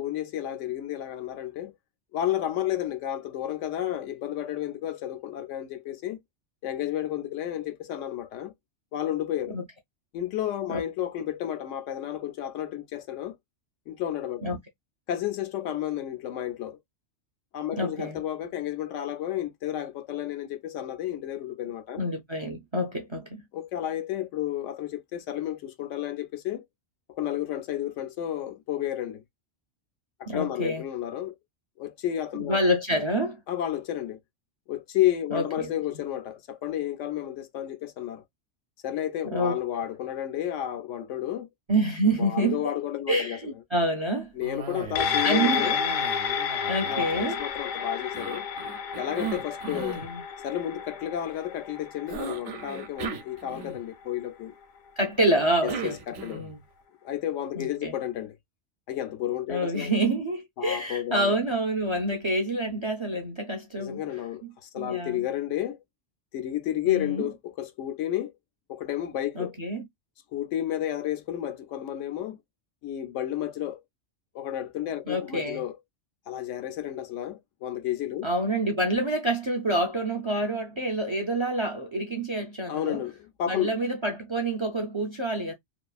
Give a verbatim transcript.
Phone చేసి ఇలా జరిగింది ఇలాగ అన్నారంటే, వాళ్ళని రమ్మనలేదండి. ఇంకా అంత దూరం కదా! ఇబ్బంది పెట్టడం ఎందుకు ఆళ్ళు చదువుకుంటున్నారుగా అని చెప్పేసి, ఎంగేజ్‌మెంట్‌కి ఎందుకులే అని చెప్పేసి అన్నానన్నమాట. వాళ్ళు ఉండిపోయారు. ఓకే. ఇంట్లో మా ఓకే. ఇంట్లో ఒకళ్ళని పెట్టామాట. మా పెదనాన్న కొంచెం అతను డ్రింక్ చేస్తాడు. ఇంట్లో ఉన్నాడన్నమాట. ఓకే. కజిన్ సిస్టర్ ఒక అమ్మాయి ఉందండి ఇంట్లో మా ఇంట్లో. ఆ అమ్మాయి కొంచెం ఓకే. Health బాగోక engagement రాలేకపోయా. ఇంటి దగ్గర ఆగిపోతానులే నేనని చెప్పేసి అన్నది. ఇంటి దగ్గర ఉండిపోయిందన్నమాట. ఉండిపోయింది. ఓకే. ఓకే. ఓకే. అలా అయితే ఇప్పుడు అతనికి చెప్తే సర్లే మేము చూసుకుంటాంలే అని చెప్పేసి ఒక నలుగురు ఫ్రెండ్స్, ఐదుగురు ఫ్రెండ్స్ పోగయ్యారండి. అక్కడే ఉన్నారు. ఓకే. ఇంట్లోనే ఉన్నారు. వచ్చి అతను వాళ్ళొచ్చారా? ఆ! వాళ్ళొచ్చారండి. వచ్చి వంట ఓకే. మనిషి ఓకే. దగ్గరికొచ్చారన్నమాట. చెప్పండి ఏం కావాలో మేము అందిస్తాం అని చెప్పేసి అన్నారు. సర్లే అయితే వాళ్ళని ఓకే. వాడుకున్నాడండి ఆ వంటోడు. మామూలుగా వాడుకోలేదన్నమాట ఇంగసలు. అవునా? నేను కూడా అంత అన్ చేయలేదండి. మా ఓకే. ఫ్రెండ్స్ మాత్రం అంత బా చేశారు. ఎలాగంటే ఫస్టు సర్లే ముందు కట్టెలు కావాలి కదా! కట్టెలు తెచ్చేయండి. మరి వంట కావాలికి వం ఇయి కావాలి కదండీ పొయ్యిలోకి. కట్టెలా? యెస్. ఓకే. యెస్. ఓకే. కట్టెలు. హ్మ్. అయితే వంద కేజీలు ఓకే. చెప్పాడంటండి. అయి ఎంత బరువుంటాయండి అసల. ఓకే. పాపం వాళ్ళు అవునవును. వంద కేజీలంటే అసలెంత కష్టం. నిజంగానండి. అవును. అస్సల ఆళ్ళు యాహ్! తిరిగారండి. తిరిగి తిరిగి రెండు హ్మ్. ఒక స్కూటీని, ఒకటేమో బైకు. ఓకే. స్కూటీ మీద ఎదరేసుకొని మధ్య కొంతమందేమో ఈ బళ్ళు మధ్యలో ఒకడు నడుపుతుంటే ఎనకాల ఓకే. మధ్యలో అలా జారేశారండి అసల వంద కేజీలు. అవునండి. బండ్ల మీద కష్టం. ఇప్పుడు ఆటోనో, కారో అంటే ఏలో ఏదోలా లా ఇరికించేయొచ్చు అందులో. అవునండి. పాపం బండ్ల మీద పట్టుకొని ఇంకొకరు కూర్చోవాలి.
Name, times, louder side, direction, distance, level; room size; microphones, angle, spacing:
voice 1, 0.0-1.7 2.1-6.2 6.6-8.5 8.9-9.6 10.1-13.3 13.9-14.4 15.1-16.8 17.5-22.0 23.5-26.6 27.1-29.2 30.2-31.4 31.8-32.6 33.5-34.2 34.7-38.2 38.8-41.5 42.2-43.5 44.3-45.8 46.8-48.5 49.0-50.1 50.4-54.5 55.6-56.4 57.0-58.4 58.9-59.9 60.6-61.3 63.8-65.8 66.3-68.3 68.7-69.6 70.3-72.4 72.8-73.8 74.3-75.8 76.3-78.3 82.7-83.7, left 11 dB, 85° left, 1.0 m, -31 dB
voice 2, 17.7-18.2 21.9-23.4 30.3-30.8 32.4-33.4 35.3-35.7 39.3-39.6 41.7-42.6 43.1-44.3 45.2-45.6 46.7-47.4 49.6-50.2 55.0-56.0 56.3-56.6 57.6-57.9 59.5-64.0 64.4-64.5 64.8-65.3 66.8-67.3 69.4-69.8 75.1-75.6 78.2-83.0 83.5-85.5, right 1 dB, 45° right, 0.3 m, -27 dB
Cough, 44.4-45.3 45.5-47.6 48.1-50.1 52.1-54.1 55.3-56.6, right 5 dB, 70° right, 0.8 m, -37 dB
sound 1, 45.0-53.6 54.0-54.1, left 7 dB, 60° left, 0.5 m, -31 dB
2.7 x 2.3 x 2.3 m
omnidirectional pair, 1.2 m